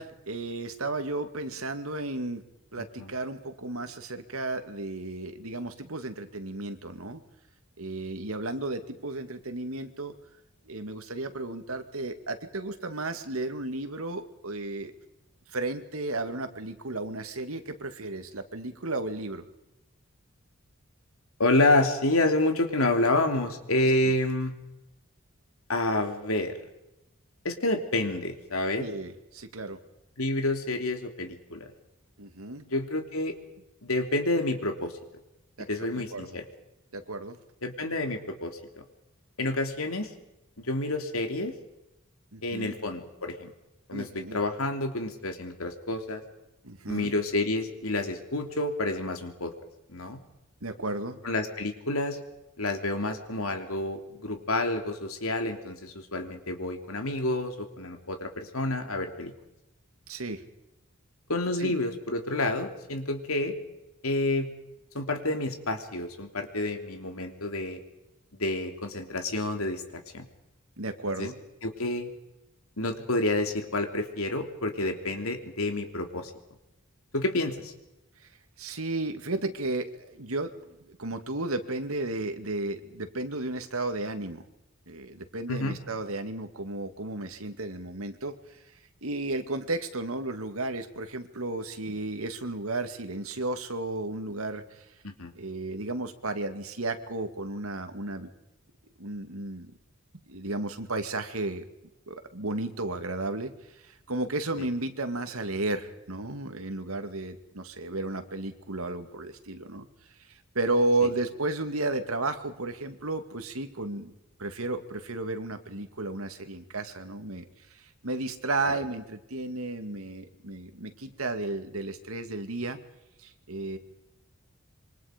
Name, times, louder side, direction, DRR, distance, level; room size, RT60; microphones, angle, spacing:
voice 1, 0.0-2.4 2.7-7.2 7.8-10.1 10.7-14.9 15.5-19.4 24.0-24.1 28.8-29.8 32.2-32.7 35.6-35.7 36.1-36.4 36.9-37.4 42.3-42.8 43.9-44.4 46.6-47.1 50.6-51.2 60.1-60.4 61.6-61.7 70.8-71.4 78.6-80.5 80.8-84.4 84.9-88.3 89.0-94.8 95.3-98.3 99.0-99.7 100.3-101.6 102.1-103.5 103.8-109.9 110.5-114.1 114.4-117.4 118.0-122.8 123.2-123.8, right 2 dB, 85° right, 8 dB, 2.2 m, -33 dB
voice 2, 21.4-24.5 25.7-26.5 27.4-28.8 30.2-31.7 32.7-33.3 33.8-34.9 35.7-36.4 37.6-38.5 39.4-40.1 40.6-41.5 42.4-43.5 43.9-46.2 46.9-49.5 49.9-50.2 51.2-52.2 52.6-59.3 61.3-63.5 64.0-64.5 64.9-67.8 68.4-70.2 71.2-71.3 71.6-72.1 72.8-76.3 77.1-77.7 85.5-85.7 95.0-95.3 104.6-104.7 111.0-111.1 118.6-118.8, left 2 dB, 85° left, 5 dB, 3.2 m, -29 dB
26.5 x 24.5 x 5.2 m, 0.92 s
head